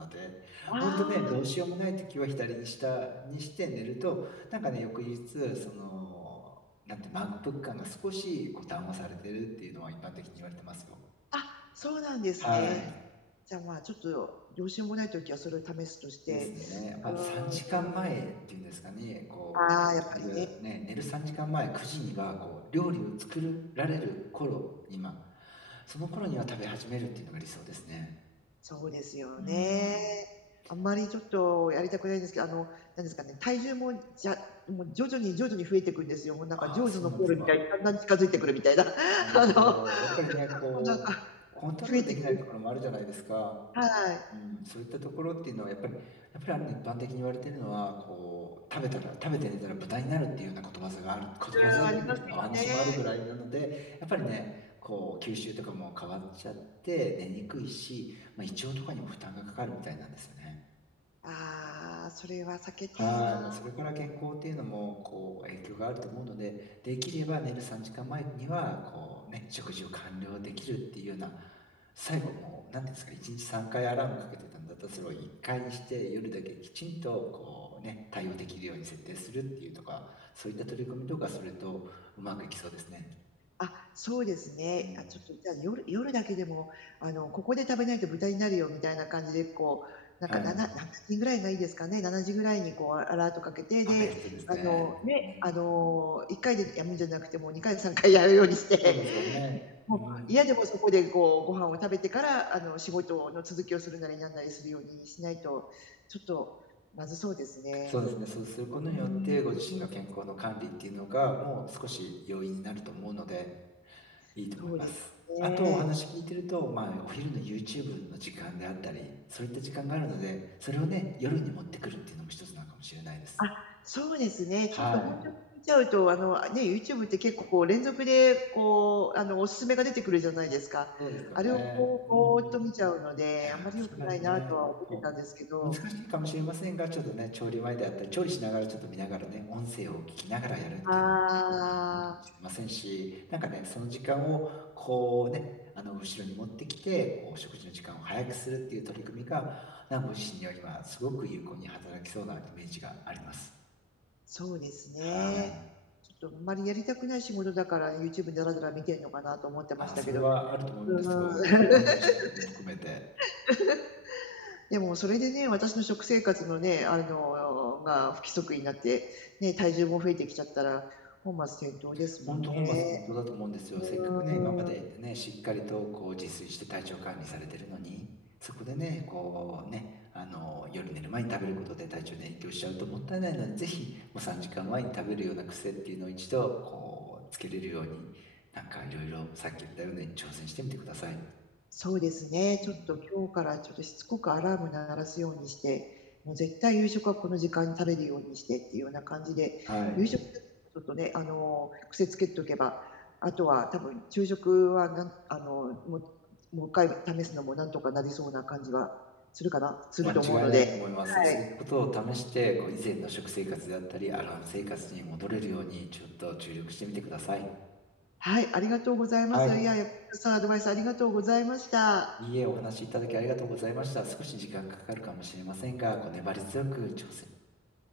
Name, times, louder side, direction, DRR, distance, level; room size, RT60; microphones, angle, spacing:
voice 1, 0.0-6.5 6.9-11.0 12.4-13.0 16.3-24.6 24.9-28.1 29.4-30.1 36.5-37.5 39.2-41.1 41.6-43.6 44.3-56.5 56.8-60.6 62.9-71.7 72.0-74.3 74.5-83.1 84.7-85.0 90.3-90.5 93.9-94.9 95.2-95.5 98.8-99.6 99.9-100.3 107.8-113.5 113.9-115.1 115.4-123.4 124.7-125.2 131.0-131.8 132.1-132.5 133.4-134.5 134.9-135.0 135.6-141.1 141.7-141.8 142.4-145.4 145.8-146.5 146.8-153.5 155.0-155.6 159.8-161.4 161.7-162.0 162.4-163.0 171.9-178.1 178.4-179.8 180.1-191.2 192.5-192.8 199.7-200.0 210.0-217.5 219.3-219.6 222.2-227.2, equal, 35° left, 0 dB, 2.3 m, -36 dB
voice 2, 0.7-1.4 11.3-12.8 13.5-14.3 14.6-16.8 17.1-17.9 19.5-20.5 28.6-30.3 30.7-34.4 34.7-40.2 40.5-41.2 41.8-42.4 43.7-44.2 51.5-52.2 52.5-53.0 61.2-63.6 83.6-90.1 90.4-99.4 99.9-106.5 106.9-107.9 108.9-109.4 109.7-109.9 114.6-114.9 115.3-115.8 123.4-125.2 125.6-130.9 131.4-134.7 135.0-135.7 140.9-142.2 154.3-155.5 156.2-160.2 160.9-162.5 163.2-173.0 173.8-174.8 191.7-195.8 196.3-200.2 200.9-206.0 206.5-208.9 209.3-210.6 211.0-211.4 218.2-219.8 220.1-222.1, left 4 dB, 65° left, 7 dB, 0.5 m, -29 dB
17.5 x 12.5 x 6.3 m, 1.2 s
head